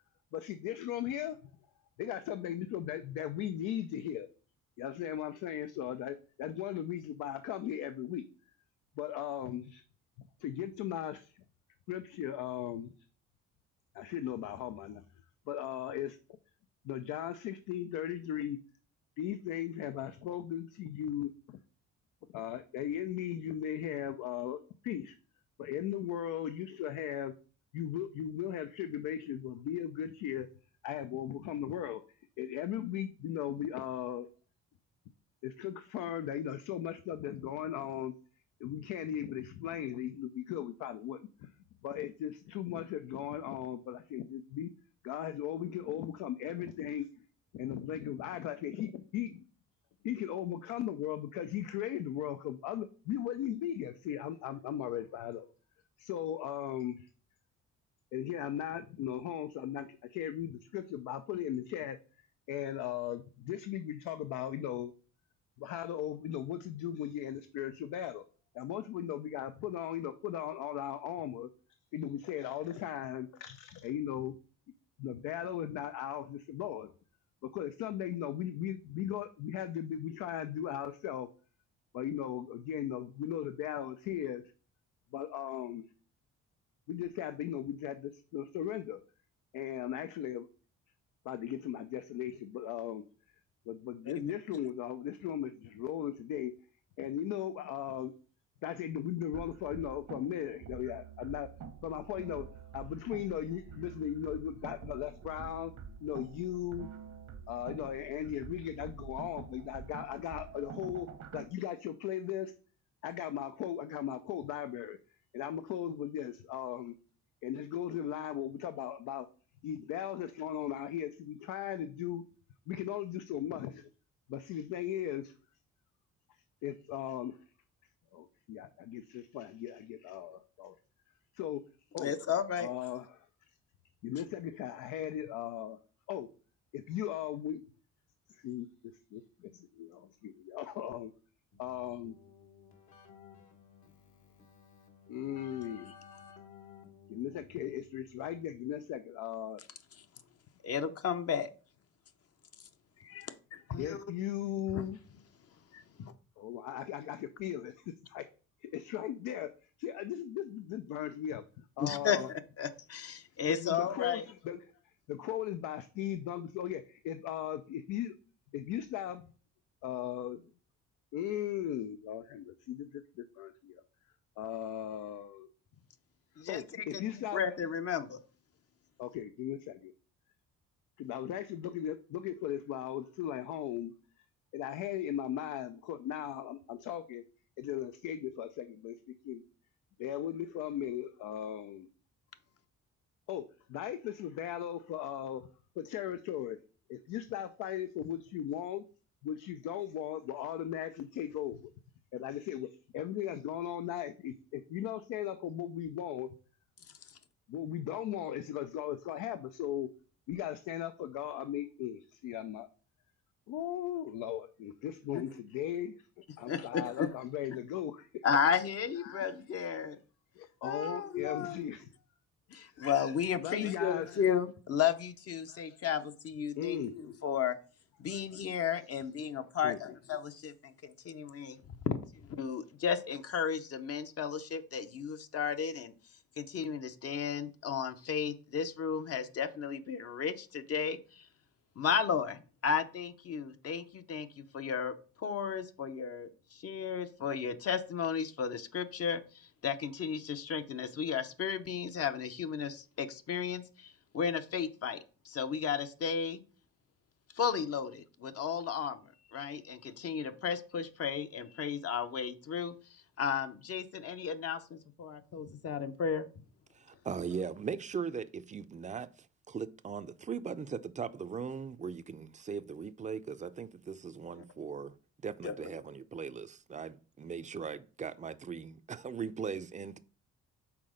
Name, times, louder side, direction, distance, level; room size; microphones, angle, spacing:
voice 1, 0.3-1.4 2.0-4.3 4.8-8.3 9.0-9.8 10.4-11.3 11.9-12.9 13.9-15.0 15.5-16.2 16.8-18.6 19.2-21.6 22.3-25.2 25.6-27.3 27.7-30.5 30.8-32.0 32.4-34.3 35.4-38.1 38.6-41.5 41.8-44.7 45.0-47.1 47.5-49.4 50.0-55.5 56.0-57.1 58.1-62.0 62.5-64.9 65.6-68.2 68.5-71.5 71.9-74.4 75.0-76.9 77.4-81.3 81.9-84.4 85.1-85.9 86.9-89.0 89.5-90.5 91.2-93.0 93.7-96.5 97.0-98.1 98.6-101.5 101.8-102.5 102.7-105.7 106.0-106.9 107.5-112.5 113.0-115.0 115.3-116.9 117.4-119.3 119.6-122.2 122.7-123.8 124.3-125.3 126.6-127.4 128.1-130.7 131.3-131.6 131.9-132.1 132.6-133.3 134.0-135.8 136.1-136.3 136.7-137.7 138.4-141.1 141.6-142.2 145.1-145.9 147.1-149.6 153.8-155.0 156.4-157.7 158.1-158.3 158.6-159.5 159.8-162.3 163.5-164.7 165.1-168.2 168.5-169.3 169.8-170.4 171.1-173.8 174.4-175.5 176.5-177.4 179.0-179.9 181.0-183.9 184.5-187.2 187.6-189.4 190.0-191.9 193.3-195.5 195.8-196.6 196.9-198.8 199.2-201.7 202.1-206.3 207.5-209.9 210.3-212.7 213.5-215.9 216.4-218.2 219.0-219.3 220.4-221.9 222.6-222.7 223.4-224.2 225.5-225.6 226.6-227.0 228.1-228.2 229.6-229.8, left 11 dB, 90° left, 0.5 m, -37 dB
sound 1, 99.3-111.5, right 7 dB, 70° right, 1.1 m, -47 dB
voice 2, 132.0-132.7 150.6-151.5 153.0-154.0 154.7-154.8 155.7-155.8 161.8-164.2 176.4-177.0 177.3-178.2 215.1-215.2 216.5-217.1 218.2-220.0 220.6-221.6 222.5-227.6 228.0-231.6 232.4-235.9 236.4-241.3 241.8-249.2 249.6-255.0 255.2-256.4 257.4-259.0 259.3-262.7 263.2-266.3 275.4-275.5, left 7 dB, 50° left, 0.8 m, -34 dB
Keyboard (musical), 141.5-148.8, left 7 dB, 70° left, 1.4 m, -57 dB
voice 3, 266.7-269.1 269.5-275.0 275.2-280.0, right 6 dB, 25° right, 0.5 m, -39 dB
5.9 x 4.2 x 5.0 m
cardioid pair, 90°, 30 cm